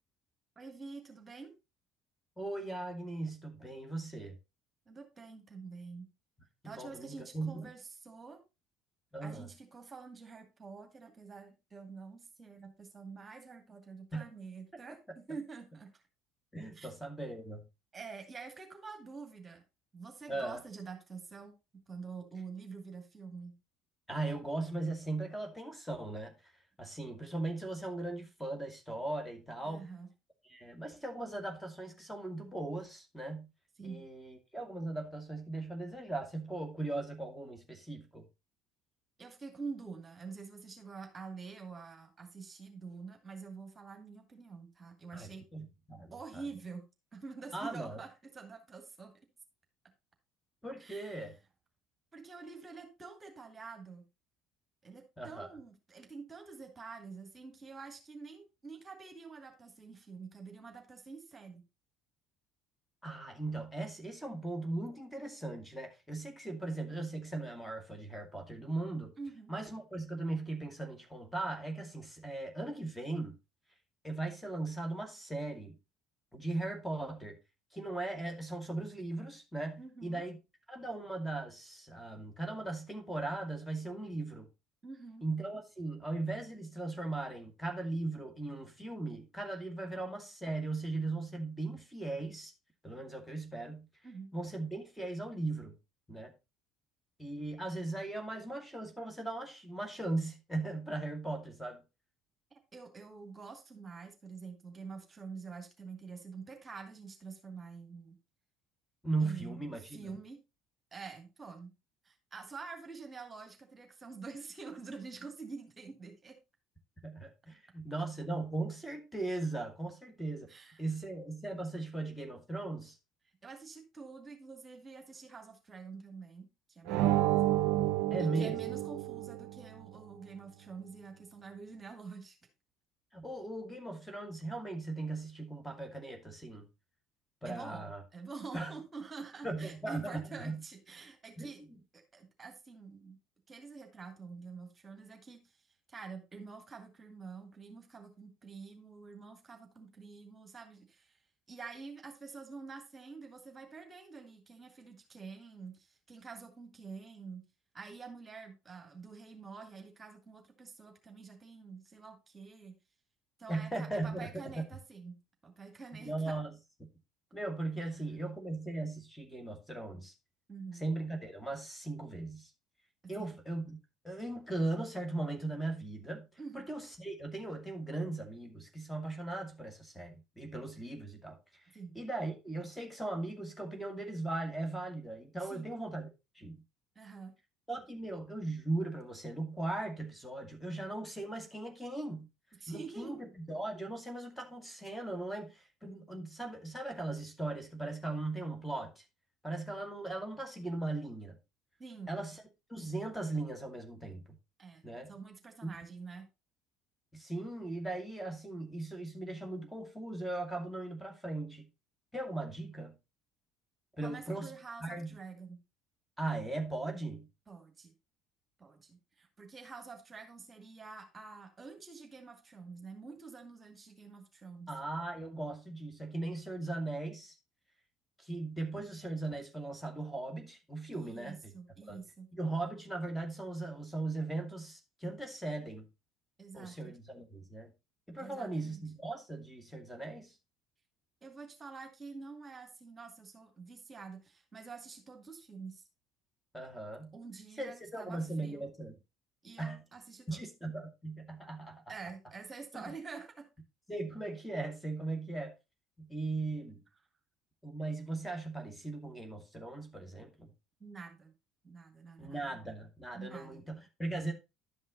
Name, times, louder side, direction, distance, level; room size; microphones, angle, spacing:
voice 1, 0.6-1.5 4.9-6.1 6.6-8.4 9.2-16.0 16.7-16.9 17.9-19.6 19.9-21.5 21.9-23.6 29.6-30.1 33.8-34.1 39.2-45.5 46.1-49.1 50.8-51.3 52.1-54.1 54.8-61.7 69.2-69.5 79.8-80.2 84.8-85.3 94.0-94.3 102.5-108.2 109.2-110.4 110.9-111.7 112.0-116.4 120.5-120.8 123.4-127.5 128.2-132.4 137.4-141.6 141.9-143.2 143.5-145.4 145.9-151.2 151.5-157.4 157.7-162.7 163.4-166.4 167.8-167.9 170.5-170.8 173.0-173.3 176.4-176.6 181.7-182.0 185.4-185.7 187.0-187.3 192.5-193.2 201.8-202.2 204.6-206.3 214.0-215.6 217.5-217.9 218.6-224.7 230.9-232.3 236.4-236.9 238.2-238.8 241.2-245.8 247.1-248.7 249.4-250.4 251.9-253.5 260.8-261.3 261.6-262.6 263.1-263.6, right 4 dB, 30° right, 2.3 m, -47 dB
voice 2, 2.4-4.4 6.6-7.7 9.1-9.5 14.1-14.2 16.5-17.6 20.3-20.6 24.1-26.3 26.8-29.9 30.4-33.5 33.8-38.3 45.1-46.4 47.5-48.0 50.6-51.3 55.2-55.5 63.0-69.1 69.5-73.4 74.0-75.8 76.3-77.4 77.7-80.4 80.7-84.5 85.2-92.5 92.8-93.9 94.3-95.7 96.1-96.3 97.2-101.8 109.0-110.1 117.0-120.5 120.8-123.0 128.1-128.8 133.1-136.7 137.4-138.0 138.5-138.7 139.4-140.6 141.4-141.8 163.5-164.6 165.9-166.5 167.3-170.1 170.7-172.5 173.1-173.8 174.0-176.3 176.5-186.1 186.3-186.6 187.7-192.3 192.7-199.0 199.4-201.4 202.1-202.4 202.7-204.4 204.8-205.1 205.6-205.7 207.1-211.7 212.1-212.9 214.0-214.5 214.8-215.2 216.2-217.3 224.7-227.4 228.2-231.4 231.8-232.0 232.3-235.9 236.5-237.7 238.1-240.4 246.5-247.1 247.6-249.0 249.6-249.8 250.3-251.8 252.7-252.8 253.9-255.5 256.0-256.8 257.6-260.5 262.2-264.3, right 2 dB, 5° left, 2.3 m, -38 dB
sound 1, 126.9-129.6, right 15 dB, 65° right, 0.5 m, -30 dB
11.5 x 5.4 x 4.0 m
hypercardioid pair, 60°, 0 cm